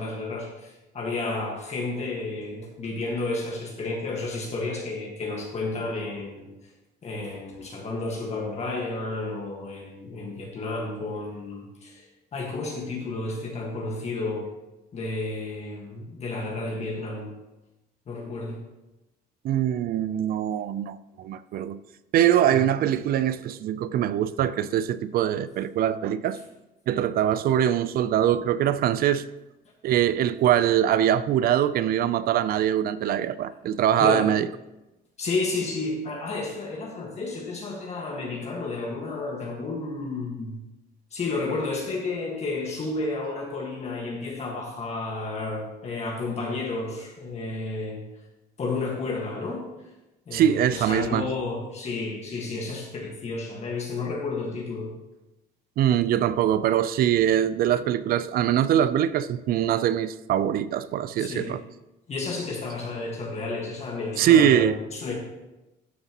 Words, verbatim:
había gente viviendo esas experiencias, esas historias que, que nos cuentan en, en Salvando al Soldado Ryan o en, en Vietnam con... Ay, ¿cómo es el título este tan conocido de, de la guerra del Vietnam? No recuerdo. Mm, no, no, no me acuerdo. Pero hay una película en específico que me gusta, que es de ese tipo de películas bélicas, que trataba sobre un soldado, creo que era francés, eh, el cual había jurado que no iba a matar a nadie durante la guerra. Él trabajaba de Claro. médico. Sí, sí, sí. Ah, esto era francés. Yo pensaba que era americano, de alguna, de algún... Sí, lo recuerdo. Este que, que sube a una colina y empieza a bajar eh, a compañeros eh, por una cuerda, ¿no? Sí, Eh, esa es misma. algo... Sí, sí, sí, esa es preciosa. La he visto, no recuerdo el título. Mm, yo tampoco, pero sí, eh, de las películas, al menos de las bélicas, es una de mis favoritas, por así decirlo. Sí. Y esa sí que está basada en hechos reales. Esa Sí, americana... Es una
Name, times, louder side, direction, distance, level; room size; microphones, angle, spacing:
voice 1, 0.0-6.5 7.0-14.5 14.9-17.3 18.1-18.6 22.5-22.6 34.0-34.3 35.2-40.6 41.1-48.0 48.6-49.6 50.3-54.9 61.2-61.6 62.1-65.1, left 3 dB, 40° left, 1.6 m, -31 dB
voice 2, 19.4-21.8 22.1-26.4 26.9-29.2 29.8-34.5 50.3-51.3 55.8-61.6 64.2-64.8, right 10 dB, 60° right, 0.5 m, -23 dB
12.5 x 7.0 x 3.0 m
cardioid pair, 110°, 17 cm